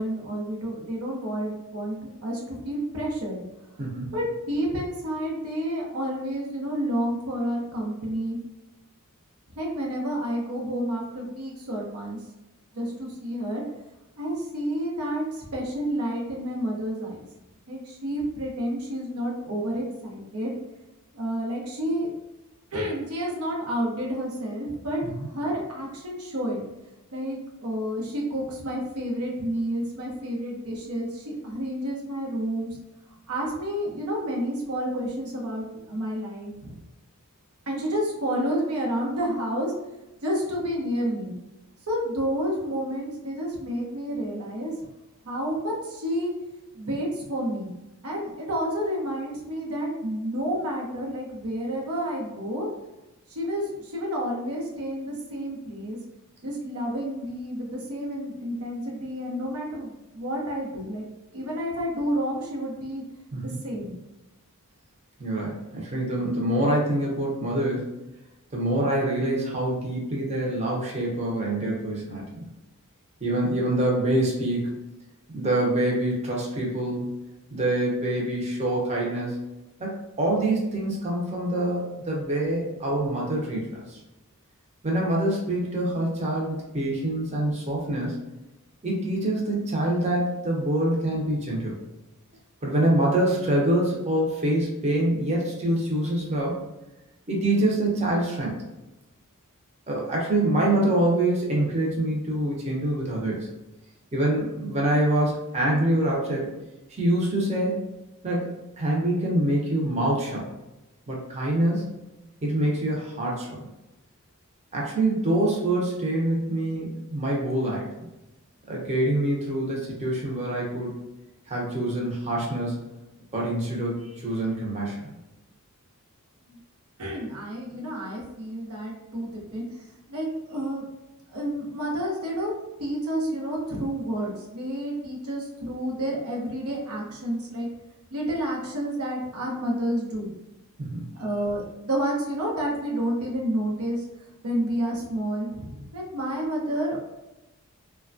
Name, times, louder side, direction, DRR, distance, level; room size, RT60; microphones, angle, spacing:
voice 1, 0.0-3.4 4.1-8.4 9.6-12.2 12.7-13.6 14.2-17.3 17.7-20.6 21.1-22.1 22.7-26.6 27.1-32.8 33.3-36.7 37.7-39.7 40.2-41.3 41.9-44.7 45.2-46.3 46.7-47.7 48.0-52.7 53.3-56.0 56.4-61.1 61.3-63.0 63.4-64.0 126.5-126.6 127.0-130.9 131.3-137.7 138.1-140.3 141.1-144.0 144.4-147.0, equal, 90° right, -2 dB, 0.8 m, -30 dB
voice 2, 3.8-4.1 25.1-25.3 63.3-63.6 65.2-67.9 68.5-72.4 73.2-74.7 75.3-77.1 77.5-79.4 79.8-79.9 80.2-84.0 84.8-88.2 88.8-91.7 92.6-96.6 97.3-98.6 99.9-103.5 104.1-106.5 107.0-107.8 108.2-108.5 108.8-110.4 111.1-111.9 112.4-113.7 114.7-117.9 118.7-121.0 121.5-122.8 123.3-125.0 140.8-141.0, right 1 dB, 30° right, -3 dB, 0.6 m, -25 dB
3.1 x 2.2 x 2.5 m, 1.0 s
head